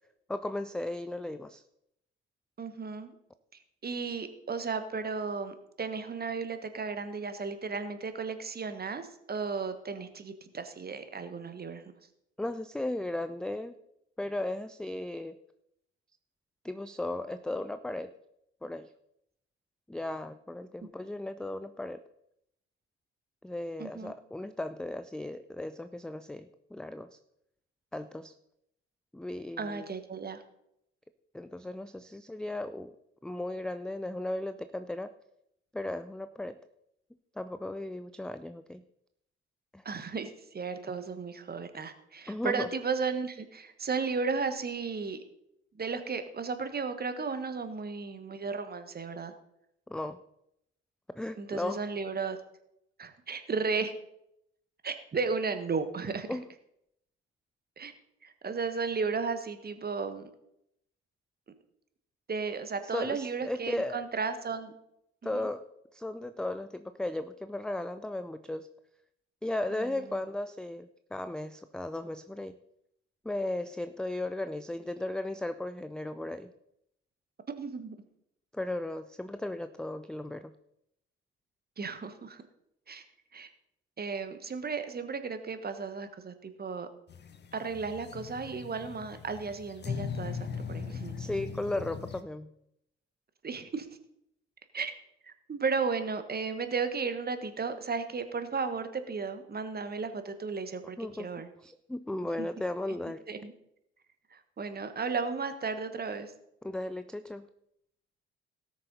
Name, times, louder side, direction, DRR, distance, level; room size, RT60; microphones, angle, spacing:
voice 1, 0.3-1.6 12.4-13.8 14.2-15.4 16.6-18.1 18.6-18.9 19.9-22.0 23.4-27.2 27.9-28.3 29.1-29.9 31.3-33.0 33.2-35.1 35.7-36.6 37.4-38.8 39.7-39.8 42.3-42.7 49.9-50.2 51.1-51.8 56.3-56.5 62.9-64.1 65.2-65.7 65.9-68.7 69.4-72.6 73.2-76.5 78.5-80.5 90.9-92.5 101.0-101.3 101.6-103.2 106.6-107.5, left 1 dB, ahead, 12 dB, 0.4 m, -36 dB
voice 2, 2.6-3.1 3.8-11.8 20.8-20.9 23.8-24.1 29.6-30.4 39.8-45.2 45.7-49.3 51.4-52.4 53.0-53.9 54.8-56.3 57.8-57.9 58.2-60.3 62.3-64.7 65.2-65.5 69.7-70.1 77.6-78.0 81.8-82.4 82.9-83.0 83.3-83.5 84.0-86.9 87.5-91.1 93.4-93.9 94.7-94.9 95.2-101.5 102.4-102.5 103.3-103.5 104.3-106.3, right 5 dB, 25° right, 10 dB, 1.4 m, -34 dB
sound 1, 87.1-92.2, left 6 dB, 30° left, 1.1 m, -39 dB
17.5 x 6.6 x 4.0 m, 0.79 s
figure-of-eight pair, 50°, 35 cm